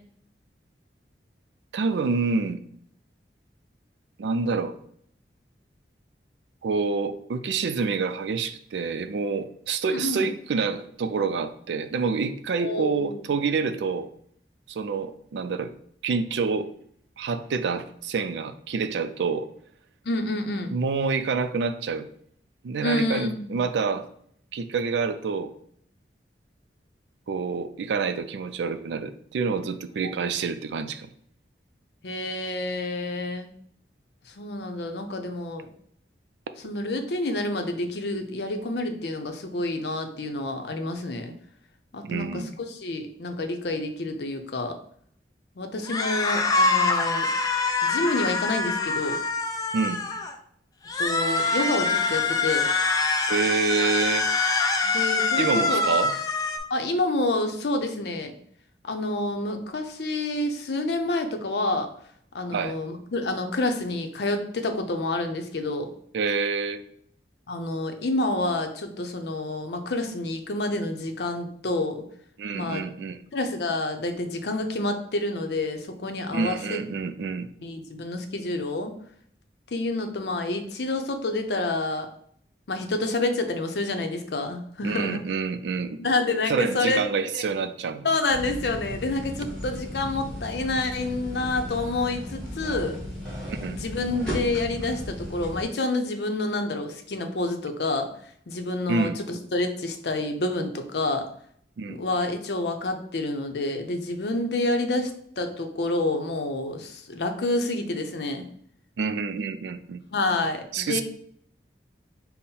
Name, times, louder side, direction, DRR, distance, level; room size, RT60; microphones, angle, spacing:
voice 1, 1.7-2.6 4.2-4.7 6.6-14.1 14.7-15.7 16.0-16.7 17.2-19.5 20.7-22.1 22.6-24.1 24.5-25.5 27.3-31.1 42.0-42.5 49.7-50.0 53.3-54.3 55.4-56.1 62.5-62.8 66.1-66.8 72.4-73.2 76.3-77.5 84.8-86.0 86.5-88.1 93.5-93.8 98.9-99.2 101.8-102.0 109.0-110.0 110.7-111.0, right 5 dB, 80° right, 11 dB, 0.4 m, -27 dB
voice 2, 9.9-10.2 12.6-13.3 20.0-20.7 22.8-23.6 30.0-30.2 32.0-33.5 34.4-35.7 36.6-41.3 41.9-42.4 42.7-44.7 45.6-47.3 47.8-49.2 51.0-52.7 54.8-55.8 56.7-58.3 58.8-61.9 62.3-65.9 67.5-72.0 72.5-72.8 73.3-76.8 77.6-78.9 79.7-82.1 82.7-85.2 86.0-87.0 87.3-87.4 88.0-93.0 93.7-98.1 98.5-101.2 101.9-108.4 110.1-111.0, left 2 dB, 70° left, 6 dB, 0.6 m, -28 dB
sound 1, 45.9-50.3 50.9-56.6, left 3 dB, 20° left, 0.4 m, -25 dB
sound 2, 88.3-95.6, left 1 dB, 5° left, 1.2 m, -35 dB
5.4 x 2.1 x 4.2 m, 0.64 s
head